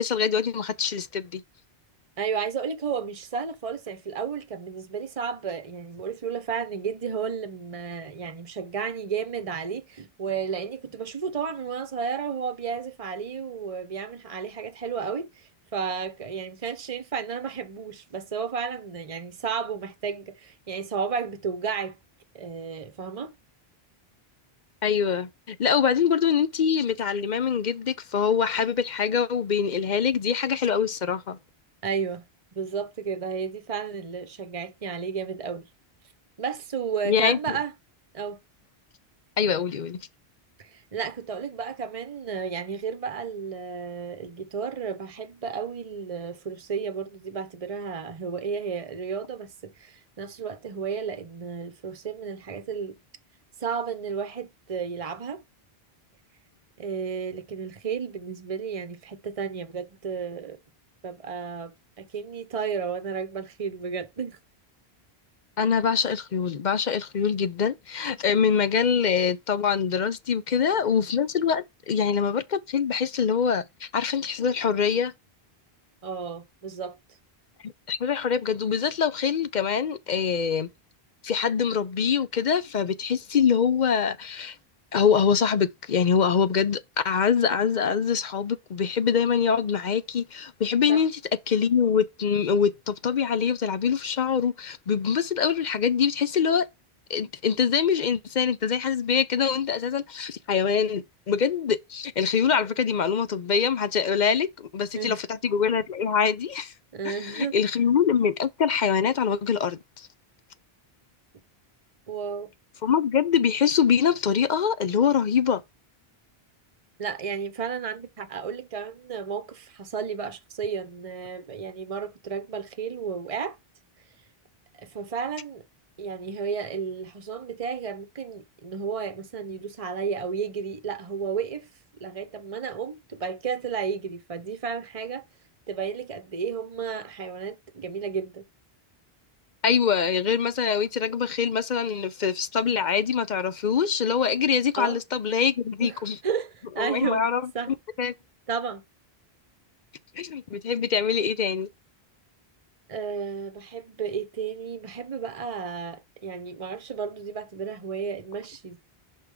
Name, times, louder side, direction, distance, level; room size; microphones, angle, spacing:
voice 1, 0.0-1.4 24.8-31.4 37.1-37.6 39.4-40.0 65.6-75.1 77.6-80.7 81.2-84.6 84.9-86.8 87.0-91.2 91.5-96.7 97.1-106.7 107.0-110.1 112.8-115.6 139.6-146.2 146.8-147.4 148.0-148.1 150.2-151.7, left 7 dB, 55° left, 0.7 m, -24 dB
voice 2, 2.2-22.0 22.3-23.3 31.8-32.2 32.6-35.7 36.4-37.7 38.1-38.4 40.6-53.0 53.6-55.4 56.8-60.6 61.0-64.4 76.0-77.0 90.9-91.0 104.9-105.2 106.9-107.5 112.1-112.5 117.0-123.6 124.8-125.6 126.0-131.7 132.0-135.2 135.7-138.4 144.8-145.0 145.8-147.2 147.5-147.7 148.5-148.8 152.9-158.8, right 6 dB, 35° right, 0.9 m, -32 dB
5.6 x 4.4 x 4.8 m
omnidirectional pair, 1.0 m